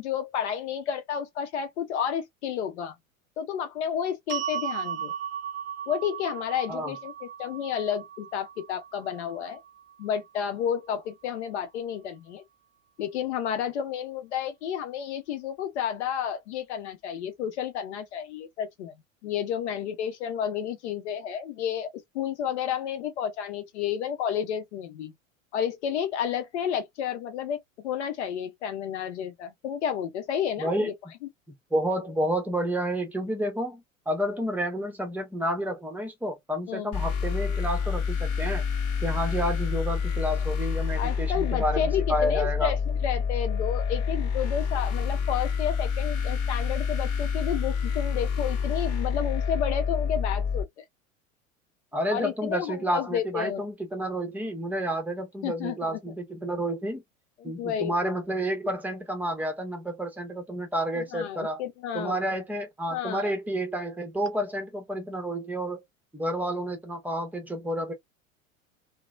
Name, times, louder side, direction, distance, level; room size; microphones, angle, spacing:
voice 1, 0.0-2.9 3.4-5.1 5.9-9.6 10.0-12.4 13.0-18.9 19.2-21.9 22.1-25.1 25.5-30.9 36.7-36.9 41.0-50.8 52.1-53.6 55.4-56.0 57.4-58.1 61.0-62.2 62.9-63.3, left 8 dB, 55° left, 0.7 m, -31 dB
sound 1, 4.3-10.5, right 9 dB, 30° right, 1.1 m, -37 dB
voice 2, 30.6-30.9 31.7-38.6 39.0-42.7 51.9-57.0 57.4-61.6 61.9-65.8 66.1-67.9, equal, 5° right, 0.9 m, -30 dB
sound 2, 36.9-50.6, left 6 dB, 40° left, 1.0 m, -28 dB
2.9 x 2.1 x 2.4 m
figure-of-eight pair, 80°, 40 cm